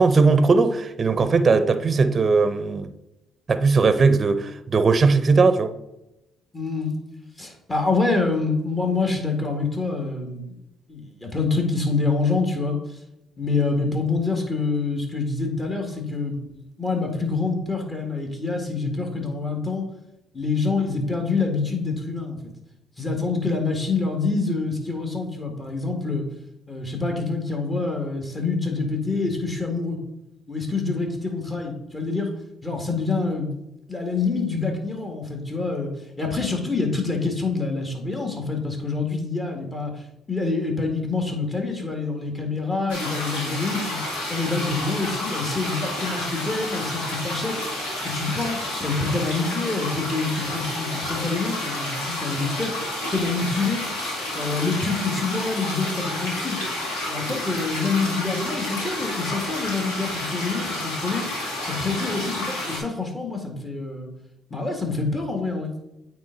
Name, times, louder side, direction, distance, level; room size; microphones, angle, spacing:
voice 1, 0.0-2.9 3.5-5.7, right 4 dB, 40° right, 0.6 m, -19 dB
voice 2, 6.5-6.9 7.4-10.6 10.9-12.8 13.4-19.9 20.3-22.5 23.0-26.2 26.7-30.0 30.5-32.3 32.6-33.5 33.9-35.9 36.2-40.0 40.3-47.7 48.0-56.6 57.1-64.1 64.5-65.7, left 3 dB, 25° left, 2.0 m, -26 dB
sound 1, 42.9-62.8, left 1 dB, 85° left, 2.1 m, -30 dB
8.7 x 3.4 x 4.0 m
hypercardioid pair, 55°, 0 cm